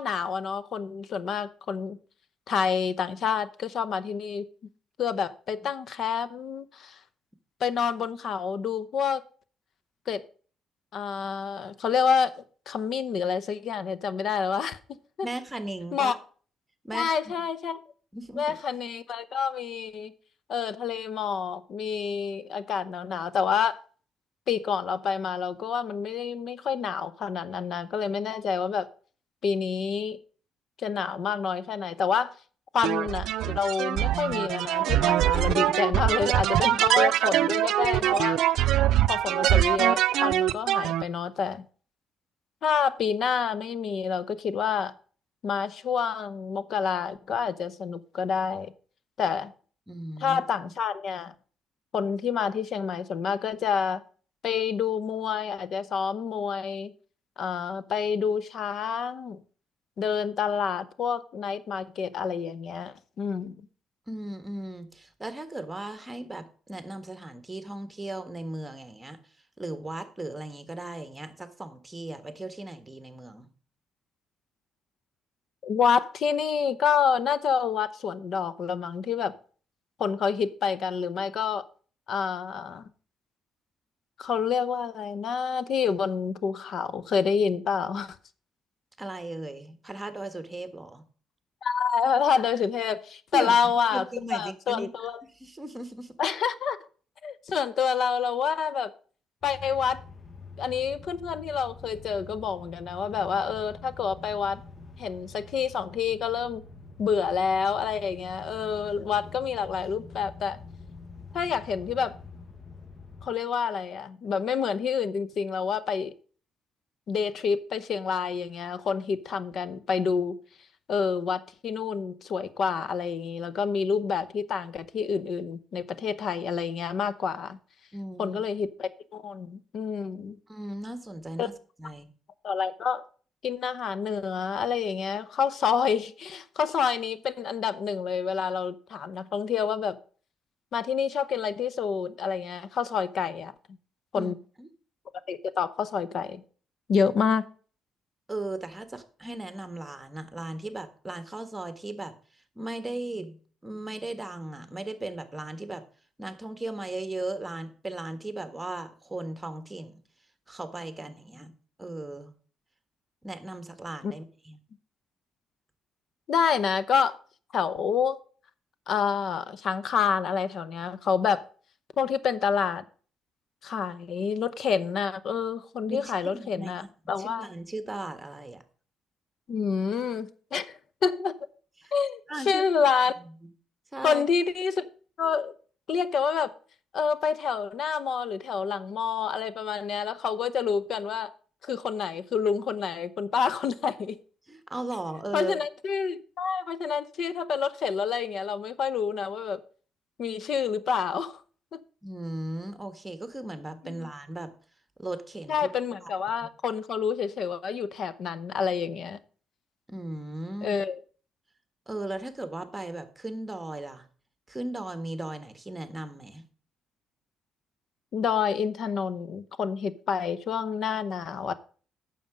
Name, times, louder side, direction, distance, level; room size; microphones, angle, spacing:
voice 1, 0.0-2.0 2.5-4.5 5.0-7.0 7.6-9.2 10.1-10.2 10.9-12.3 12.7-14.8 15.2-15.3 15.9-16.1 16.9-17.8 18.4-20.1 20.5-23.8 24.5-28.9 29.4-30.2 30.8-32.3 32.7-38.4 39.1-41.7 42.6-44.9 45.4-48.7 49.2-49.5 50.2-51.3 51.9-54.0 54.4-56.9 57.4-59.4 60.0-63.6 75.6-79.3 80.0-81.6 82.1-82.9 84.2-88.2 91.6-94.0 94.3-95.2 96.2-96.8 97.2-98.9 99.4-100.0 100.6-104.6 105.0-106.6 107.0-110.6 111.3-112.2 113.2-116.1 117.1-120.4 120.9-127.6 128.2-130.4 131.4-131.5 132.4-133.0 133.4-140.0 140.7-143.5 144.1-144.4 145.3-146.4 146.9-147.5 164.0-164.1 166.3-167.2 167.5-168.2 168.9-171.4 172.0-172.8 173.6-177.5 179.5-181.4 181.9-182.2 182.5-183.1 184.0-184.9 185.2-185.5 185.9-186.5 186.9-191.3 191.6-194.2 195.3-199.6 200.2-201.4 201.7-201.8 203.8-204.1 205.5-209.2 210.6-211.0 218.1-221.5, left 6 dB, 65° left, 0.7 m, -28 dB
voice 2, 15.2-16.1 16.8-17.1 18.1-18.6 49.9-50.4 64.1-69.2 69.6-73.5 89.0-91.1 93.3-93.5 93.9-94.9 95.4-96.1 127.9-128.4 130.5-131.5 131.8-132.1 144.1-144.7 148.3-152.1 152.5-153.4 153.6-155.8 156.2-160.0 160.5-161.5 161.8-162.3 163.2-164.6 175.9-176.9 177.1-178.6 181.8-181.9 182.3-182.6 183.1-183.5 183.9-184.2 194.5-195.6 202.0-204.5 205.0-205.7 206.0-206.1 206.4-206.5 209.9-210.8 211.9-214.1 214.5-216.4, right 2 dB, 15° right, 1.5 m, -37 dB
sound 1, 32.8-41.0, right 12 dB, 80° right, 0.4 m, -23 dB
sound 2, 99.4-113.3, left 4 dB, 35° left, 1.0 m, -46 dB
9.1 x 6.8 x 5.1 m
cardioid pair, 85°, 0 cm